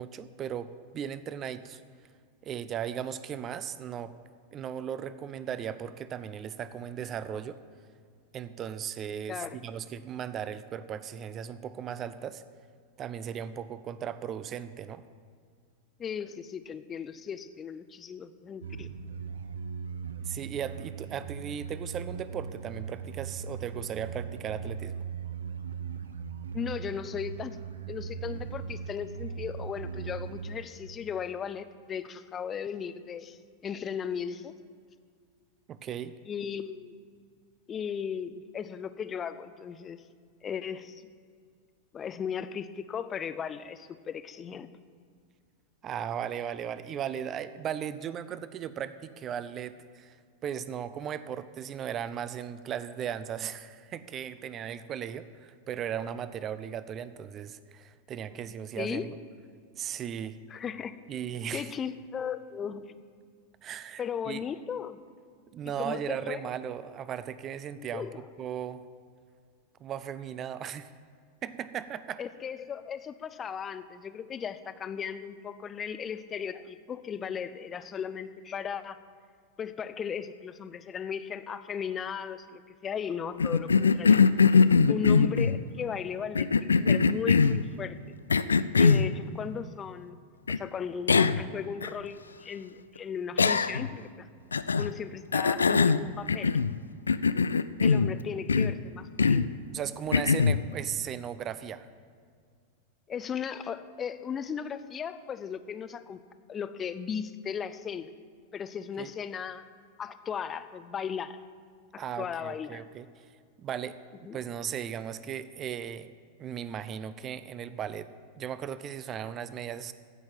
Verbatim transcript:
mucho, pero bien entrenaditos. Eh, ya digamos que más, no, no lo recomendaría porque también él está como en desarrollo. Entonces, Claro. digamos que mandar el cuerpo a exigencias un poco más altas también sería un poco contraproducente, ¿no? Sí, sí, sí, te entiendo. Sí, eso tiene muchísimo sentido. Sí, ¿y a, y tú- a ti te gusta algún deporte? ¿También practicas o te gustaría practicar atletismo? No, yo no soy tan, yo no soy tan deportista en ese sentido. O bueno, pues yo hago mucho ejercicio, yo bailo ballet. De hecho, acabo de venir de entrenamiento Ok. y, y eso es lo que yo hago. Entonces, es, es muy artístico, pero igual es súper exigente. Ah, vale, vale, vale. Y ballet, ay, ballet, yo me acuerdo que yo practiqué ballet, pues no como deporte, sino eran más en clases de danzas que tenían en el colegio, pero era una materia obligatoria, entonces tenía que sí o sí hacerlo. ¿Sí? Sí. Y, Qué chistoso, pero y bonito. ¿Y no, yo cómo te era re fue? malo, aparte que me sentía un poco como afeminado. Es que eso, eso pasaba antes. Yo creo que ya está cambiando un poco el, el estereotipo, que el ballet era solamente para, pues, para que, eso, que los hombres eran muy fem- afeminados y lo que sea, y no, todo lo contrario. Un hombre que baile ballet tiene que ser muy, muy fuerte. Y de hecho, cuando son, o sea, cuando un hombre juega un rol en, en una función, porque pues uno siempre está haciendo un papel, el hombre tiene que verse masculino. O sea, es como una escene- escenografía. Es una, o- eh, una escenografía, pues es lo que nos acom- lo que viste la escena, pero si es una Ok. escena actuada, pues bailada, Ah, ok, actuada, ok, bailada. ok. Vale, pues Ujú. no sé, digamos que eh, me imagino que en el ballet, yo me acuerdo que se usaban unas medias,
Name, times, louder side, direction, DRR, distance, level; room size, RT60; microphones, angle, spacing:
voice 1, 0.0-1.8 2.4-4.2 4.5-7.6 8.3-12.4 13.0-15.1 20.2-25.0 35.7-36.1 45.8-50.2 50.4-59.1 59.8-60.4 61.1-61.7 63.6-64.4 65.5-68.9 69.8-70.9 71.4-72.2 99.7-101.9 109.0-109.1 112.0-113.1 113.6-114.0 114.3-116.1 116.4-118.1 118.3-119.9, right 9 dB, 30° right, 14 dB, 0.6 m, -37 dB
voice 2, 9.3-9.6 16.0-18.9 26.5-27.6 27.9-34.5 36.3-36.9 37.7-40.0 40.4-41.1 41.9-44.7 58.8-59.1 60.5-61.0 61.5-62.9 64.0-65.0 65.8-66.5 67.8-68.2 72.2-79.0 79.6-88.0 88.8-90.2 90.5-94.3 94.8-96.5 97.8-99.5 103.1-106.2 106.5-108.1 108.5-109.7 110.0-111.5 111.9-112.9 114.2-114.4, left 7 dB, 25° left, 13 dB, 0.6 m, -36 dB
sound 1, 18.6-30.7, right 6 dB, 70° right, 0.6 m, -39 dB
Cough, 83.4-85.6 86.3-87.6 88.3-89.1 90.5-90.6 91.1-91.5 91.8-91.9 93.4-93.9 94.5-94.9 95.3-96.8 97.1-98.1 98.5-98.8 99.2-99.5 100.1-100.6, left 5 dB, 75° left, 0.3 m, -22 dB
15.0 x 6.0 x 7.4 m, 2.1 s
figure-of-eight pair, 90°, 0 cm